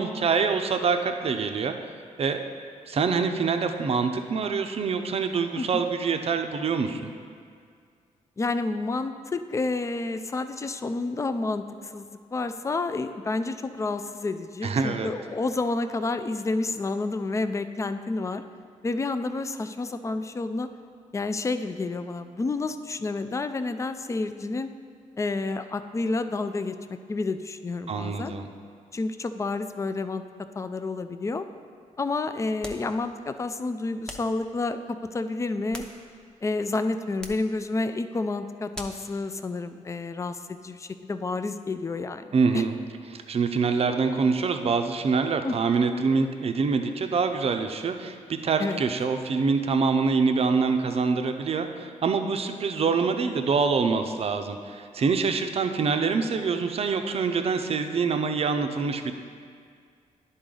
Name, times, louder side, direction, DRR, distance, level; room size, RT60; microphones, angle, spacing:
voice 1, 0.0-1.7 2.2-2.4 2.9-7.1 14.6-15.1 27.9-28.5 42.3-42.7 43.1-59.1, right 5 dB, 45° right, 7 dB, 0.5 m, -25 dB
voice 2, 8.4-18.4 18.8-20.7 21.1-24.7 25.2-26.8 27.1-28.3 28.9-30.2 30.6-31.5 32.0-35.8 36.4-42.6 45.4-45.7 48.6-48.8, left 3 dB, 20° left, 10 dB, 0.3 m, -30 dB
sound 1, 32.6-32.9 34.1-34.4 35.4-36.3 37.2-37.5 38.7-39.1, equal, 5° left, 0.7 m, -41 dB
10.5 x 4.0 x 3.8 m, 2.1 s
cardioid pair, 75°, 14 cm